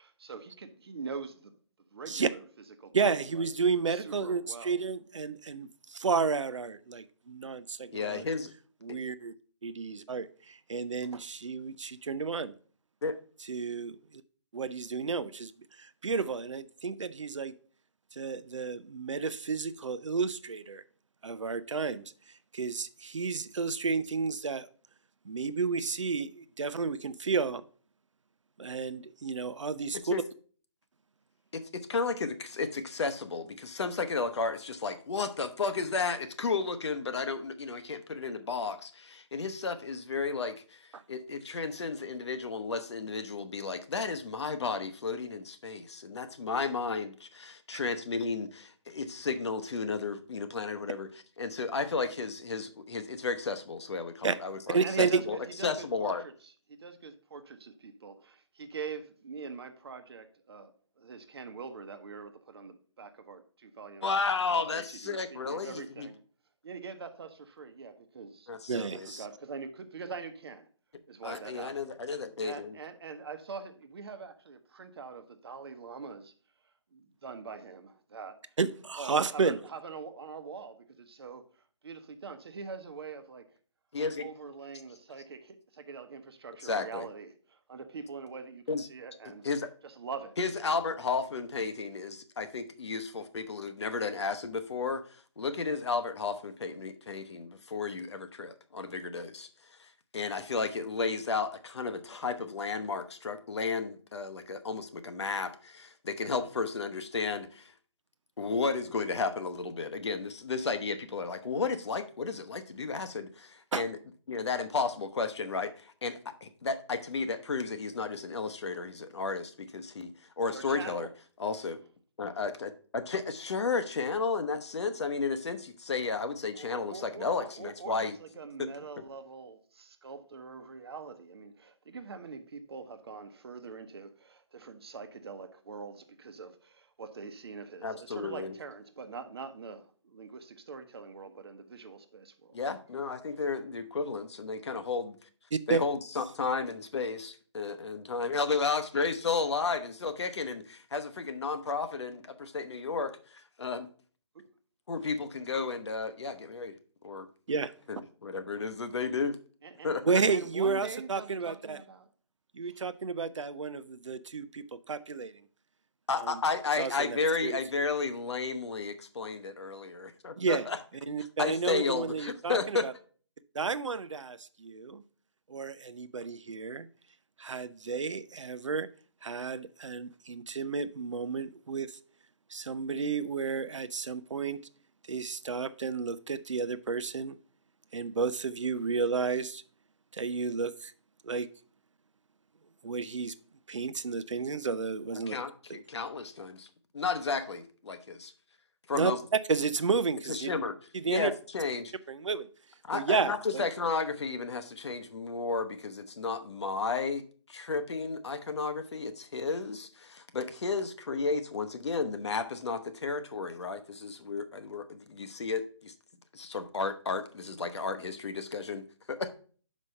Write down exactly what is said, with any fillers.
So he can he knows the, the regular yeah. physical. Yeah, he was doing medical illustrating well. and and far out art, like non psychological, yeah, his weird eighties art. And then she she turned him on yeah. to what he's doing now, which is beautiful. And I think that he's like the the metaphysical illustrator of our times, because he's illustrating things that maybe we see, definitely we can feel, and you know all these it's schools. Just, it's it's kind of like it's, it's accessible, because some psychedelic art is just like, what the fuck is that? It's cool looking, but I don't, you know, I can't put it in a box. And his stuff is very like it, it transcends the individual and lets the individual be like, that is my body floating in space, and that's my mind transmitting its signal to another, you know, planet or whatever. And so I feel like his his his it's very accessible. That's the way I would call it. I would call it accessible, he accessible art. He does good portraits of people. He gave me and my project uh, his Ken Wilber that we were able to put on the back of our two volume. Wow, that's sick! Really? Everything. Yeah, he gave that to us for free. Yeah, because that's nice. Because I knew because I knew Ken. Is why that yeah, I know that. I know that. And, and, and I saw him. We have actually a printout of the Dalai Lamas done by him that and Hoffman uh, have, have it on our wall because it's so beautifully done. So he has a way of like he has overlaying the psychic psychedelic infrastructure exactly. of reality onto people in a way that you can see it and his, just love it. His Albert Hoffman painting is, I think, useful for people who've never done acid before. Look at his Albert Hoffman painting before you ever trip on a bigger dose. And I feel like it lays out a kind of a type of landmark struct, land, uh, like a almost like a map that can help a person understand what is going to happen a little bit. Again, this this idea, people are like, well, what it's like, what is it like to do acid? And you know that impossible question, right? And I, that I, to me that proves that he's not just an illustrator; he's an artist, because he or a storyteller also. Uh, a, a, a cha- sure, a channel in that sense. I mean, in a sense, you'd say uh, I would say channel of psychedelics, and that's or, or why it's like a meta level sculptor of reality. I mean, think of how many people have gone further into different psychedelic worlds because of what they've seen of his. Absolutely. It's sort of like Terrence, but not not in the linguistic storytelling world, but in the visual space world. Yeah, no, I think they're the equivalents, and they kind of hold they hold time and space uh, and time. Although Alex Gray's still alive and still kicking and has a freaking nonprofit in upper state New York, um, where people can go and uh, yeah, get married or yeah, whatever it is that they do. And, and, Wait, and you were also talking about that. About? You were talking about that one of the two people copulating. Um, I I, I, I very I very lamely explained it earlier. Yeah, and, and I, I know failed. The one that you're talking about. I wanted to ask you, or anybody here, had they ever had an intimate moment with somebody where at some point they stopped and looked at the other person, and both of you realized that you look like what he's paints in those paintings, although it wasn't Count, like countless times. Not exactly like his. No, because it's moving. Because shimmer. The yeah, it's change. Shimmering, moving. I, yeah, not just but, iconography even has to change more because it's not my tripping iconography; it's his. But his creates once again. The map is not the territory, right? This is where we're, you see it. You, it's sort of art. Art. This is like an art history discussion.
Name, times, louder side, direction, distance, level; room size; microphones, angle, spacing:
voice 1, 0.0-1.5 1.9-2.4 2.8-3.5 3.9-4.8 54.7-60.7 61.0-64.1 64.7-66.2 66.6-68.5 69.1-70.7 71.1-71.9 72.4-76.3 76.9-78.4 78.9-81.4 81.8-83.5 84.2-89.5 89.8-90.4 120.5-121.1 126.5-142.6 154.3-154.4 159.6-162.1 162.6-162.8, right 5 dB, 55° right, 1.0 m, -44 dB
voice 2, 2.9-8.2 8.8-9.3 9.6-12.5 13.4-14.2 14.5-15.5 15.8-17.5 18.1-20.8 21.2-22.1 22.5-24.7 25.2-27.6 28.6-30.0 40.9-41.0 54.2-54.4 54.7-55.1 68.7-69.2 78.6-79.6 113.7-113.9 145.5-145.8 157.5-157.7 160.1-161.8 162.5-165.4 166.2-166.4 166.8-167.6 170.4-170.7 171.0-172.9 173.5-175.0 175.5-176.9 177.4-178.9 179.2-182.0 182.5-184.6 185.1-187.4 187.9-189.6 190.1-190.9 191.2-191.5 192.8-193.3 193.7-195.4 195.7-195.8 198.9-199.1 199.5-200.5 200.9-201.3 202.1-202.5 202.9-203.6, right 5 dB, 75° right, 0.6 m, -32 dB
voice 3, 7.9-8.5 13.0-13.1 30.1-30.2 31.5-40.8 41.1-51.1 51.4-56.2 64.0-66.1 68.5-69.2 71.2-72.8 83.9-84.3 86.6-87.1 88.7-88.9 89.4-89.7 90.4-95.0 95.4-99.5 99.8-107.7 108.4-114.0 114.3-120.1 120.4-121.1 121.4-121.8 122.2-128.2 128.6-128.7 137.8-138.6 142.5-145.2 145.7-153.9 154.9-156.7 157.0-157.3 157.9-159.4 159.8-160.0 166.1-170.8 171.4-172.8 195.3-196.7 196.9-198.3 198.9-199.2 200.3-200.7 201.0-201.9 202.9-215.9 216.3-219.3, left 4 dB, 60° left, 0.9 m, -33 dB
5.4 x 5.2 x 5.4 m
figure-of-eight pair, 145°, 16 cm